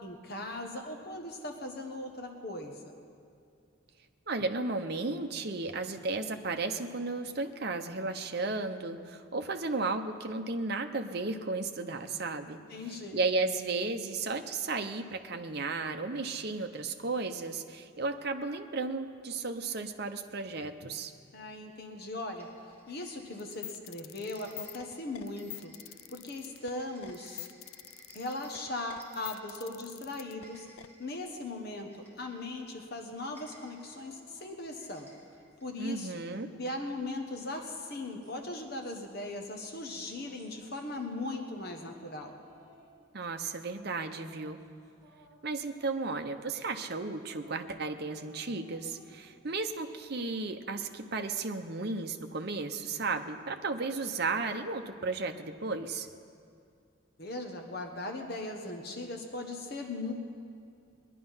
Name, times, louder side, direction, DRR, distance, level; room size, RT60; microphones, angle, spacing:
voice 1, 0.0-2.8 12.7-13.2 21.3-22.5 22.9-25.7 26.1-27.5 28.1-30.7 31.0-31.9 32.2-35.1 35.6-36.1 36.5-42.3 57.2-60.1, left 2 dB, 50° left, 4 dB, 1.2 m, -39 dB
voice 2, 4.3-12.6 13.1-21.1 35.8-36.5 43.1-44.6 45.4-56.1, right 3 dB, 50° right, 6 dB, 0.8 m, -34 dB
sound 1, 22.4-23.7 24.0-29.6 30.0-31.2 31.8-32.5 33.1-34.0 34.7-35.7, equal, 10° left, 2.3 m, -59 dB
sound 2, 23.4-30.9, left 13 dB, 80° left, 0.3 m, -45 dB
sound 3, 33.8-35.9 36.1-51.8, equal, 15° right, 3.9 m, -61 dB
20.0 x 11.0 x 5.6 m, 2.4 s
head